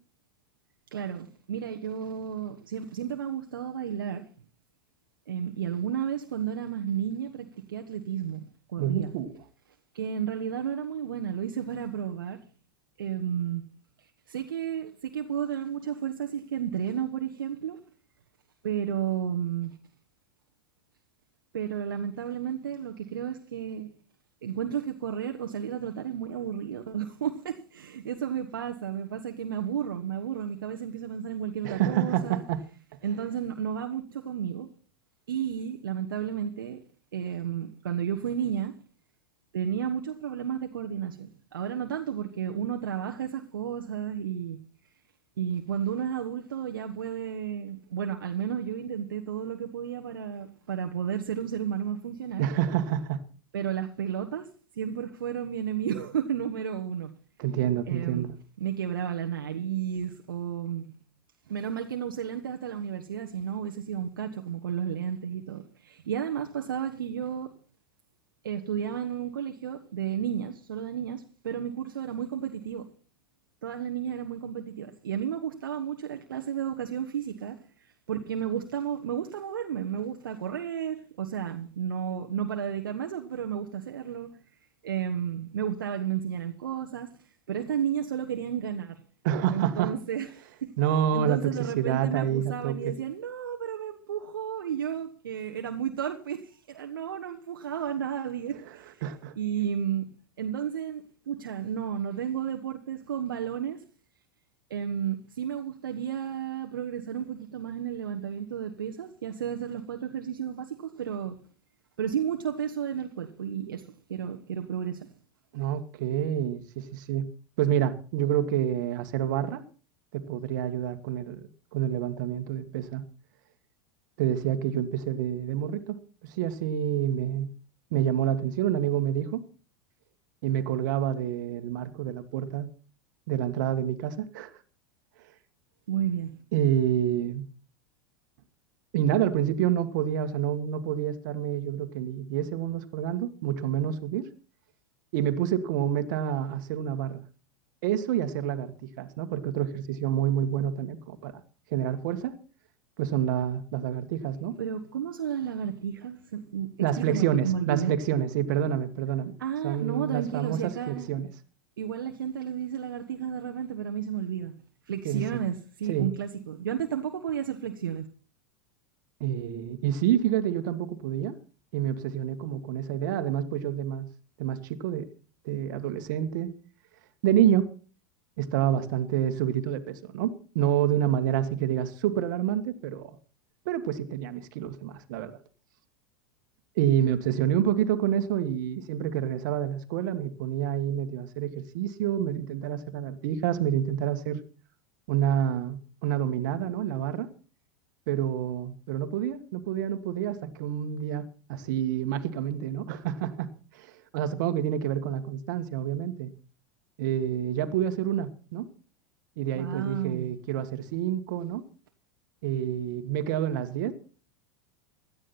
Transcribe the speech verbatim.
Claro, mira, yo siempre, siempre me ha gustado bailar em, y alguna vez cuando era más niña practiqué atletismo, corría, Uh, que en realidad no era muy buena, lo hice para probar. Em, sé que, sé que puedo tener mucha fuerza si es que entreno, por ejemplo, pero, pero lamentablemente lo que creo es que encuentro que correr o salir a trotar es muy aburrido. Eso me pasa, me pasa que me aburro, me aburro, mi cabeza empieza a pensar en cualquier otra cosa, entonces no, no va mucho conmigo. Y lamentablemente, em, cuando yo fui niña, tenía muchos problemas de coordinación. Ahora no tanto porque uno trabaja esas cosas y, y cuando uno es adulto ya puede, bueno, al menos yo intenté todo lo que podía para, para poder ser un ser humano más funcional, pero las pelotas siempre fueron mi enemigo número uno. te entiendo, te entiendo. Em, me quebraba la nariz o... Menos mal que no usé lentes hasta la universidad, si no hubiese sido un cacho como con los lentes y todo. Y además pasaba que yo eh, estudiaba en un colegio de niñas, solo de niñas, pero mi curso era muy competitivo. Todas las niñas eran muy competitivas. Y a mí me gustaba mucho la clase de educación física porque me gusta, mo- me gusta moverme, me gusta correr, o sea, no, no para dedicarme a eso, pero me gusta hacerlo. Em, me gustaba que me enseñaran cosas, pero estas niñas solo querían ganar. Entonces, No, la entonces de repente toxicidad me ahí a acusaban y tope. decían, no, pero me empujó. Y yo, que era muy torpe, era, no, no empujaba a nadie. Y mm, entonces, pucha, no, no tengo deportes con balones. Em, sí me gustaría progresar un poquito más en el levantamiento de pesas. Ya sé hacer los cuatro ejercicios básicos, pero, pero sí mucho peso en el cuerpo. Y eso, quiero, quiero progresar. Ok, sí, sí, sí. Pues mira, yo creo que hacer barra te podría ayudar con el, con el levantamiento de pesa. Te decía que yo empecé de, de morrito. Pues sí, así me, me llamó la atención. Un amigo me dijo y me colgaba del marco de la puerta de la entrada de mi casa. Muy bien. Y, y nada, al principio no podía, o sea, no, no podía estarme, yo creo que ni diez segundos colgando, mucho menos subir. Y me puse como meta hacer una barra. Eso y hacer lagartijas, ¿no? Porque otro ejercicio muy, muy bueno también como para generar fuerza, pues son la- las lagartijas, ¿no? Pero, ¿cómo son las lagartijas? Se- mm, Las Explícame porque me flexiones, las olvidé. flexiones, sí, perdóname, perdóname. Ah, no, Son las tranquilo, si famosas acá flexiones. igual la gente les dice lagartijas de repente, pero a mí se me olvida. Sí, sí, sí. Flexiones, sí, un Sí. clásico. Yo antes tampoco podía hacer flexiones. Eh, y sí, fíjate, yo tampoco podía y me obsesioné como con esa idea. Además, pues yo de más, de más chico, de, de adolescente, de niño, estaba bastante subidito de peso, ¿no? No de una manera así que digas súper alarmante, pero, pero pues sí tenía mis kilos de más, la verdad. Y me obsesioné un poquito con eso y siempre que regresaba de la escuela me ponía ahí medio a hacer ejercicio, medio a intentar hacer lagartijas, medio a intentar hacer una, una dominada, ¿no? En la barra, pero, pero no podía, no podía, no podía hasta que un día así mágicamente, ¿no? O sea, supongo que tiene que ver con la constancia, obviamente. Eh, ya pude hacer una, ¿no? Y de ahí pues Wow. dije, quiero hacer cinco, ¿no? Eh, me he quedado en las diez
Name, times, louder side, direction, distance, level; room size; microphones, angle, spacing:
voice 1, 0.9-4.3 5.3-9.1 9.9-12.4 13.0-13.6 14.3-17.8 18.6-19.8 21.5-23.9 24.4-32.4 33.0-34.7 35.3-36.8 37.1-38.8 39.5-44.6 45.4-52.5 53.5-54.5 54.8-57.1 57.9-58.3 58.6-60.9 61.5-67.5 68.4-72.9 73.6-77.6 78.1-84.3 84.8-87.1 87.5-89.0 89.5-90.7 91.1-99.0 99.4-100.1 100.4-103.8 104.7-111.4 112.0-115.1 135.9-136.3 154.6-157.9 159.4-161.1 161.8-164.5 164.9-168.1 209.5-210.3, right 9 dB, 75° right, 1.2 m, -32 dB
voice 2, 8.8-9.3 31.6-32.6 52.4-53.2 57.4-58.3 89.2-89.9 90.8-92.9 99.0-99.3 115.5-117.3 117.6-119.6 120.1-123.0 124.2-126.0 126.2-127.5 127.9-129.4 130.4-132.7 133.3-134.5 136.5-137.5 138.9-144.3 145.1-147.2 147.8-151.3 151.7-152.4 153.0-154.6 156.8-159.3 159.6-161.3 165.0-165.4 165.9-166.1 169.2-171.4 171.7-174.1 174.4-175.1 175.4-176.5 177.2-177.7 178.4-183.1 183.6-185.3 186.8-194.4 195.1-197.3 198.1-203.5 203.7-206.3 207.0-208.7 209.4-211.6 212.4-213.9, right 10 dB, 60° right, 1.7 m, -28 dB
16.5 x 12.5 x 4.2 m
hypercardioid pair, 95°, 11 cm